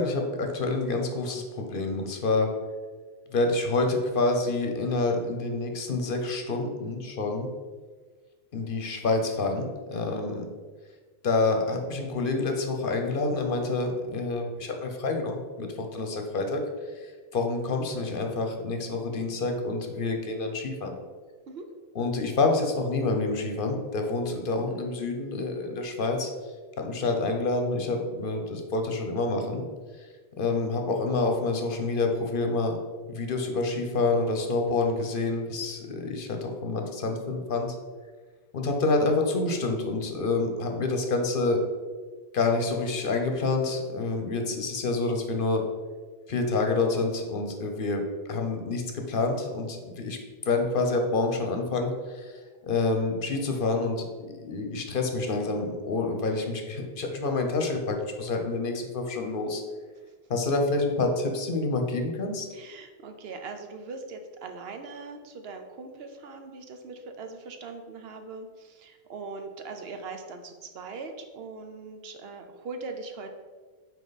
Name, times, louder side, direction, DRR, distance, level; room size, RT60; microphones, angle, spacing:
voice 1, 0.0-2.5 3.3-7.5 8.5-10.5 11.2-16.6 16.9-21.0 21.9-26.3 26.8-29.6 30.0-30.1 30.4-32.8 33.1-37.8 38.5-41.6 42.3-45.6 46.3-50.2 50.4-59.6 60.3-62.5, left 3 dB, 60° left, 3 dB, 0.9 m, -28 dB
voice 2, 62.5-73.3, right 4 dB, 75° right, 6 dB, 0.9 m, -41 dB
5.4 x 4.5 x 4.0 m, 1.4 s
omnidirectional pair, 1.1 m